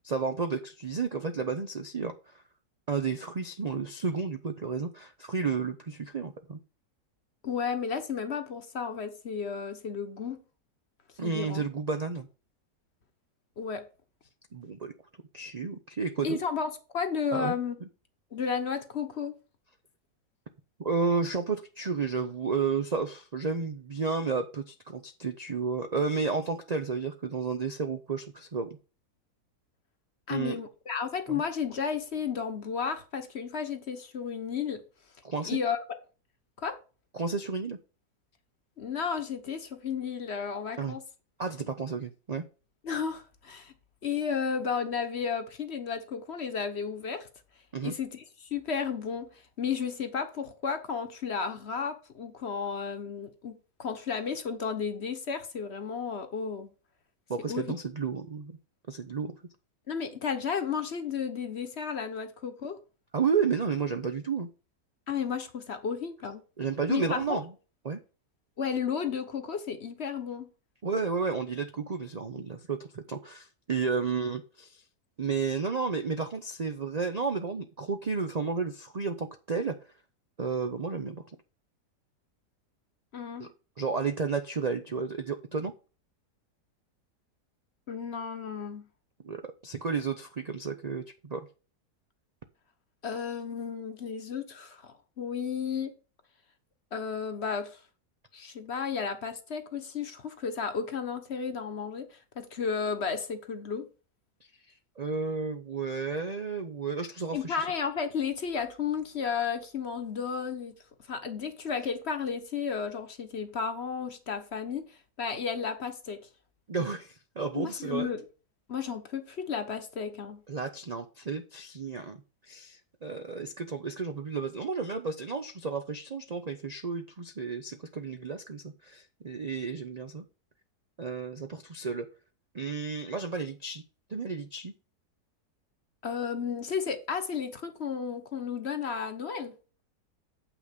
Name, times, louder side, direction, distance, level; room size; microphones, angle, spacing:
voice 1, 0.0-2.4 2.9-6.6 11.2-12.3 14.5-14.9 15.3-16.4 17.3-17.5 20.8-28.7 30.3-30.6 31.3-31.4 35.2-35.6 37.1-37.8 40.8-41.0 41.4-42.4 47.7-47.9 57.3-58.6 58.9-59.4 63.1-64.5 66.6-67.5 67.8-68.0 70.8-74.8 75.2-79.8 80.4-81.2 83.4-83.5 83.8-85.7 89.2-91.5 105.0-107.7 116.7-118.1 120.5-130.2 131.0-132.1 132.5-133.8 134.1-134.7, right 5 dB, 60° right, 0.4 m, -32 dB
voice 2, 7.4-10.4 11.2-11.6 13.6-13.9 16.2-17.8 18.3-19.4 30.3-34.8 35.5-35.8 36.6-36.8 38.8-41.0 42.8-43.7 44.0-47.3 47.8-56.7 57.5-57.7 59.9-62.8 65.1-66.4 66.9-67.4 68.6-70.5 83.1-83.5 87.9-88.9 93.0-95.9 96.9-97.8 98.3-103.9 107.3-110.7 111.1-114.9 115.2-116.2 117.5-118.2 118.7-120.4 136.0-139.5, left 6 dB, 45° left, 1.2 m, -33 dB
8.2 x 6.0 x 5.1 m
omnidirectional pair, 1.8 m